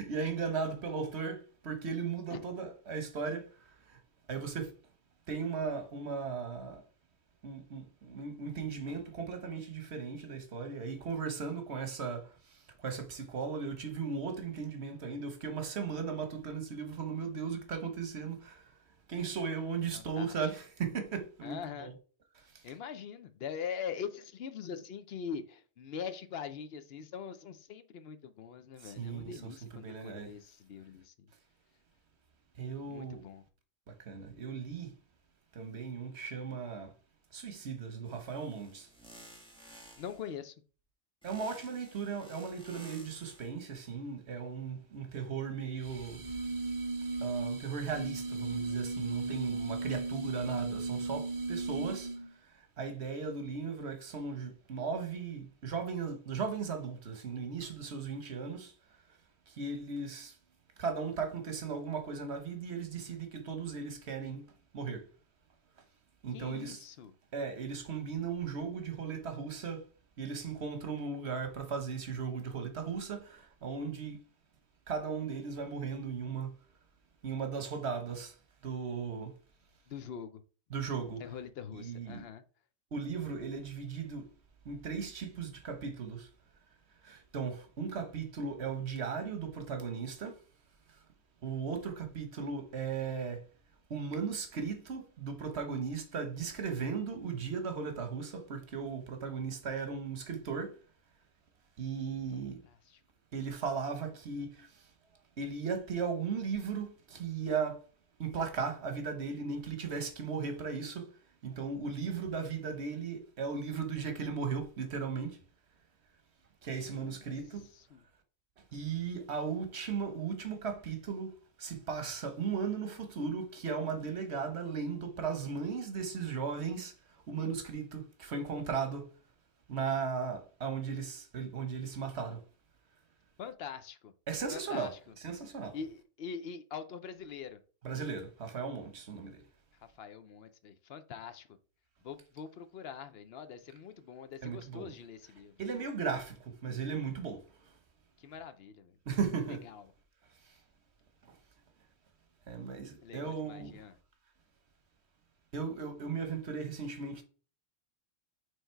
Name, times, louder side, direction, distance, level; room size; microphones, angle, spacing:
voice 1, 0.0-4.0 4.3-4.7 5.3-6.8 7.4-18.8 19.1-21.9 22.3-22.7 28.8-30.3 32.5-33.3 33.9-34.9 35.5-36.9 37.3-38.9 41.2-46.2 47.2-59.0 59.5-60.4 60.8-64.5 64.7-65.0 66.2-66.8 67.3-69.8 70.2-74.2 74.9-76.5 77.2-78.4 78.6-79.3 80.7-81.2 81.7-82.3 82.9-84.3 84.6-86.3 87.0-90.4 90.9-91.0 91.4-93.4 93.9-100.8 101.8-102.6 103.3-104.9 105.4-107.8 108.2-111.1 111.4-115.4 116.6-117.7 118.7-129.0 129.7-132.4 134.3-134.9 135.2-135.8 137.8-139.5 144.4-144.9 145.6-147.8 149.1-149.6 150.4-150.6 151.2-151.4 152.5-153.8 155.5-157.2, right 5 dB, 80° right, 1.3 m, -37 dB
voice 2, 19.9-20.5 21.4-21.9 22.6-31.3 32.9-33.4 40.0-40.5 66.3-67.1 79.9-80.4 81.2-82.4 102.3-103.0 116.8-117.2 117.7-118.0 133.4-134.1 134.5-135.1 135.7-137.6 140.0-141.6 142.0-145.6 148.2-148.9 149.7-149.8 153.0-154.0, left 7 dB, 70° left, 0.9 m, -43 dB
Electric Source, 38.1-40.3 41.2-43.5, right 1 dB, 5° left, 1.2 m, -55 dB
sound 1, 45.8-52.3, right 3 dB, 40° right, 1.0 m, -36 dB
6.3 x 3.4 x 4.5 m
omnidirectional pair, 1.1 m